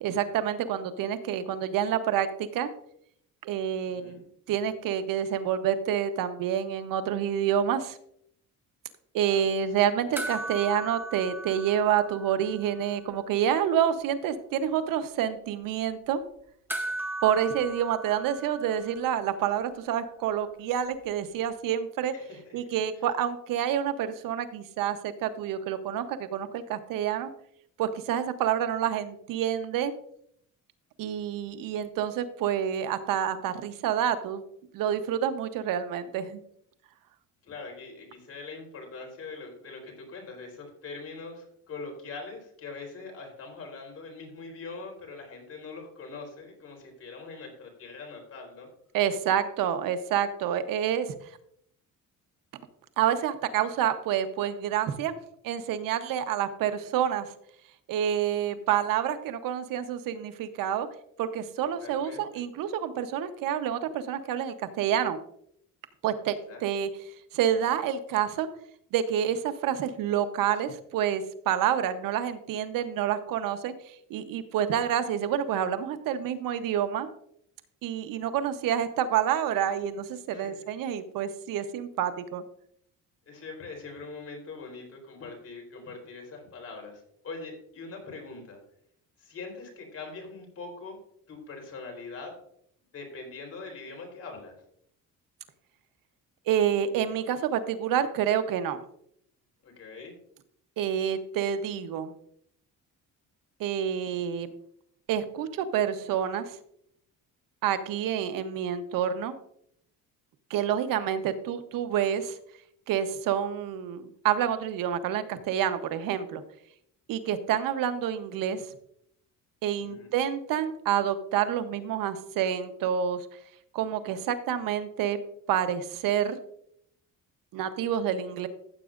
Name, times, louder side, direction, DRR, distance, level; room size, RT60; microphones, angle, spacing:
voice 1, 0.0-2.7 3.4-4.2 4.5-8.0 9.1-16.2 17.2-22.1 22.5-27.3 27.8-29.9 31.0-34.4 34.7-36.4 48.9-51.1 53.0-55.1 55.4-57.3 57.9-60.9 61.2-65.2 66.0-66.4 66.6-66.9 67.3-68.5 68.9-77.1 77.8-82.4 96.5-98.8 100.8-102.1 103.6-104.5 105.1-106.6 107.6-109.3 110.5-112.4 112.9-116.4 117.1-118.6 119.6-123.3 123.7-125.2 125.5-126.4 127.5-128.5, right 9 dB, 75° right, 10 dB, 1.0 m, -28 dB
voice 2, 3.8-4.3 9.2-9.5 22.1-22.7 37.4-48.7 61.8-62.2 66.5-66.6 80.3-80.6 83.3-88.6 89.2-91.0 91.3-92.4 92.9-94.6 99.6-100.1 119.9-120.1, left 4 dB, 45° left, 2 dB, 4.0 m, -42 dB
sound 1, 10.2-12.8 13.1-13.2 16.7-19.3 21.4-21.5, right 2 dB, 5° right, 1.2 m, -37 dB
15.0 x 7.9 x 2.5 m, 0.69 s
cardioid pair, 135°, 33 cm